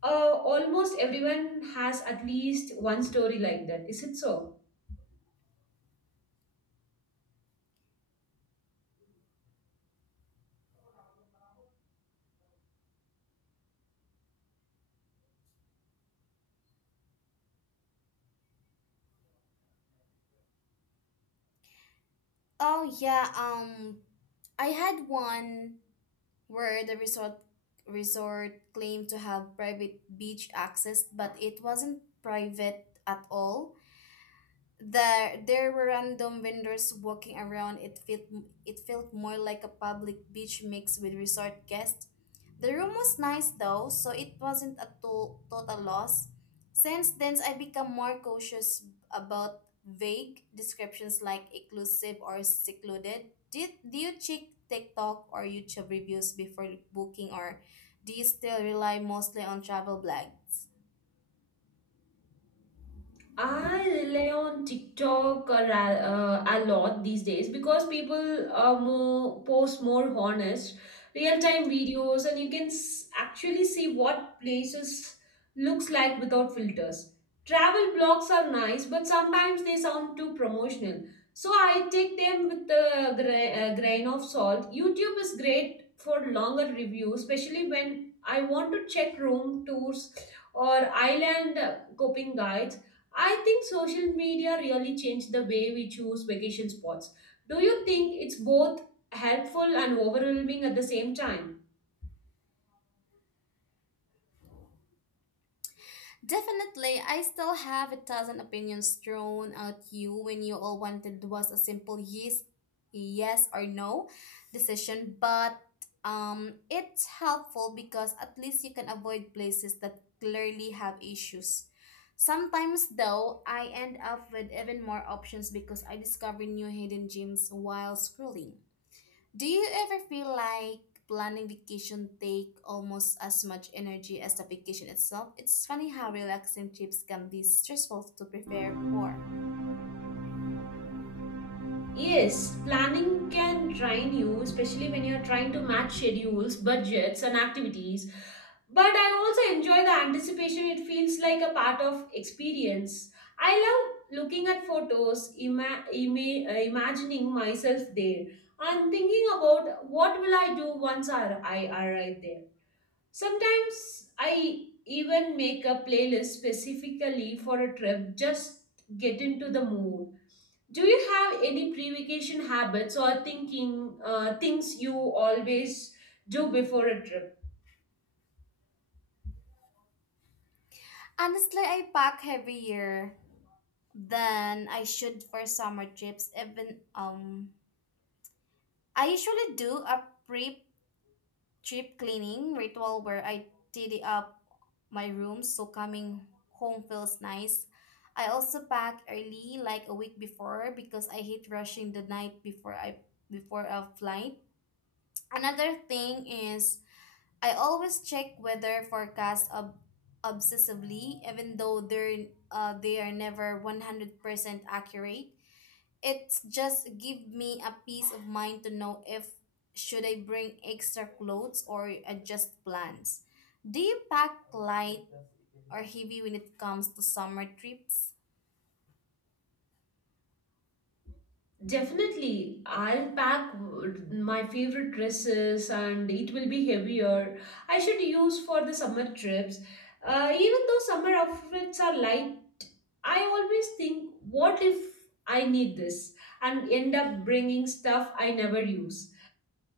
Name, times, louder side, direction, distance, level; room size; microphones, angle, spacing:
voice 1, 0.0-4.5 63.4-75.1 75.6-77.0 77.5-81.0 81.4-92.8 93.1-97.1 97.5-98.8 99.1-101.5 142.0-162.4 163.1-168.5 168.9-170.1 170.7-175.9 176.3-177.3 231.6-242.4 243.0-244.9 245.3-249.3, equal, 45° left, 2.6 m, -28 dB
voice 2, 22.6-24.0 24.6-25.7 26.5-27.4 27.9-32.0 32.2-32.8 33.1-34.3 34.8-41.9 42.5-46.3 46.8-49.5 49.8-53.3 53.5-54.4 54.7-60.3 63.1-63.9 104.4-104.7 105.8-112.4 112.9-115.6 116.0-119.9 120.2-128.6 129.3-130.8 131.1-139.2 180.7-183.1 183.9-187.5 188.9-190.6 191.6-193.4 193.7-194.3 194.9-196.3 196.6-197.6 198.2-203.0 203.3-204.3 205.3-207.2 207.4-209.7 210.2-215.2 215.6-215.7 216.0-219.3 219.8-223.2 223.6-225.3 225.7-227.8, left 7 dB, 70° left, 0.7 m, -33 dB
sound 1, 138.5-146.9, right 2 dB, 55° right, 1.2 m, -37 dB
7.2 x 2.6 x 5.0 m
wide cardioid pair, 75°, 38 cm